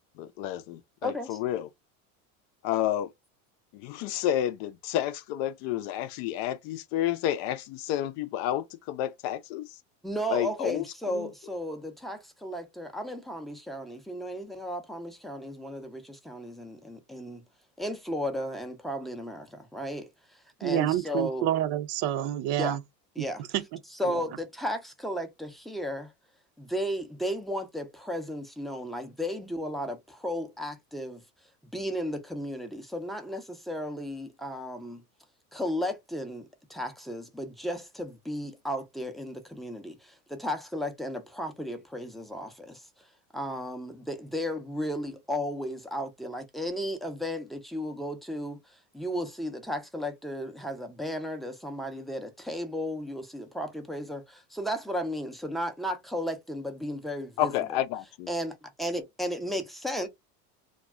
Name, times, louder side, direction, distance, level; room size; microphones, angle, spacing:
voice 1, 0.2-1.7 2.6-3.1 3.7-9.7 10.3-11.3 57.4-58.3, left 12 dB, 60° left, 0.5 m, -30 dB
voice 2, 1.0-1.4 10.0-17.4 17.8-21.5 22.6-22.8 23.2-23.4 23.9-26.1 26.6-31.2 31.7-35.0 35.5-43.1 43.3-57.8 58.3-60.1, equal, ahead, 0.5 m, -34 dB
voice 3, 20.6-22.8 23.5-23.6 24.1-24.2, right 12 dB, 60° right, 0.6 m, -28 dB
2.3 x 2.1 x 3.5 m
hypercardioid pair, 95°, 44 cm